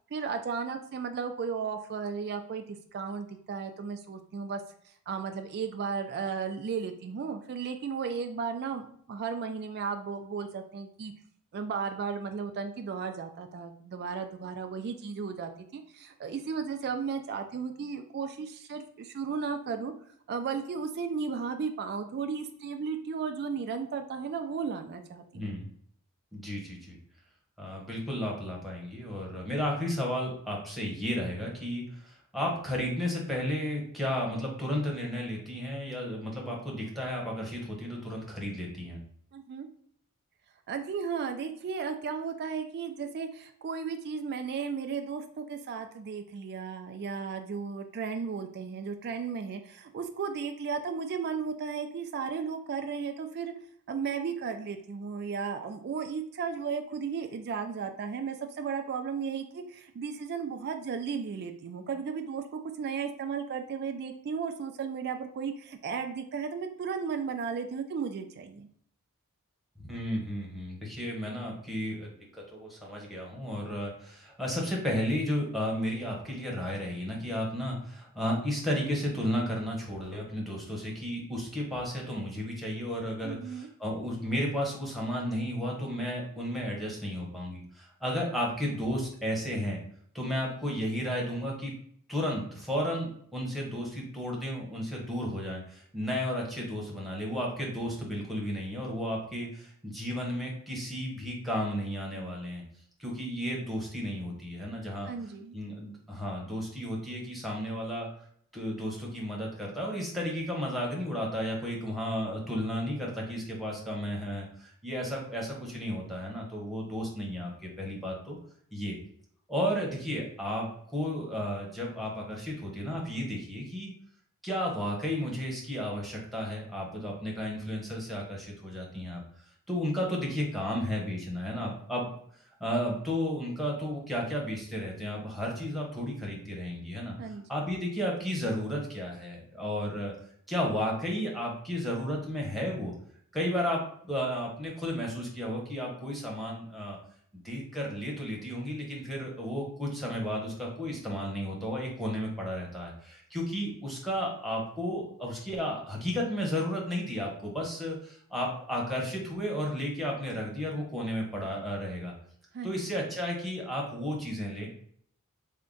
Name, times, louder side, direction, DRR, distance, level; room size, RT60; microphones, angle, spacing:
voice 1, 0.1-4.6 5.1-11.1 11.5-19.9 20.3-25.6 39.3-39.7 40.7-53.5 53.9-68.7 83.2-83.7 105.1-105.6 137.2-137.5 162.5-163.0, right 6 dB, 50° right, 6 dB, 0.3 m, -35 dB
voice 2, 25.3-25.7 26.3-27.0 27.6-39.0 69.8-89.8 90.1-91.7 92.1-102.6 103.0-105.1 105.5-108.1 108.5-118.4 118.7-119.0 119.5-120.7 120.9-123.9 124.4-129.2 129.7-132.1 132.6-140.1 140.5-142.9 143.3-147.0 147.3-162.1 162.6-164.7, equal, ahead, -3 dB, 0.9 m, -33 dB
3.5 x 2.2 x 3.7 m, 0.62 s
head